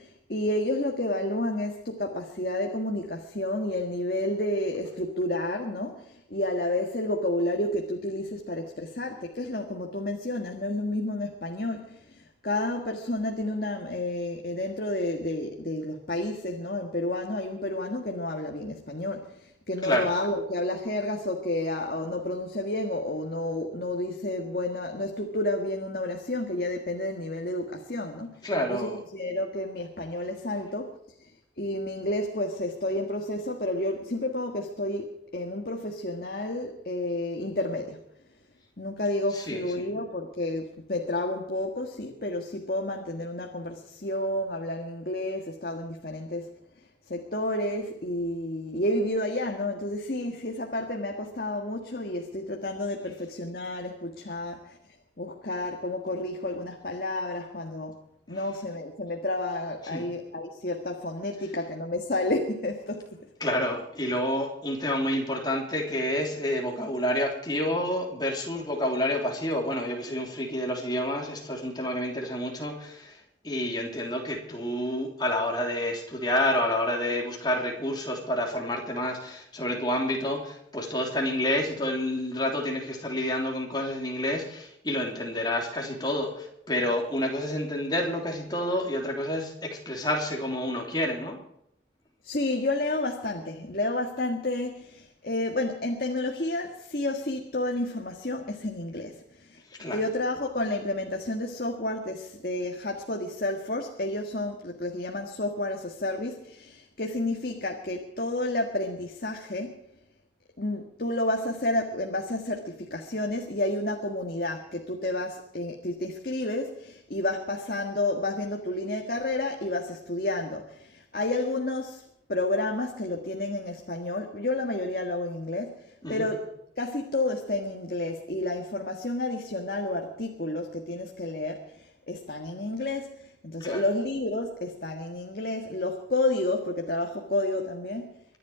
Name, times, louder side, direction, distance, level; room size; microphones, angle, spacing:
voice 1, 0.0-31.3 31.6-38.0 38.8-46.5 47.1-54.8 55.2-58.0 58.3-63.6 92.2-99.6 99.9-109.8 110.6-122.0 122.3-126.5 126.8-138.1, left 1 dB, 55° left, 1.7 m, -30 dB
voice 2, 28.4-29.0 39.3-39.8 58.3-58.4 59.9-60.1 63.4-73.2 73.4-91.4 99.8-100.0 126.0-126.3 133.6-133.8, left 1 dB, 25° left, 3.3 m, -29 dB
24.5 x 11.0 x 4.9 m
head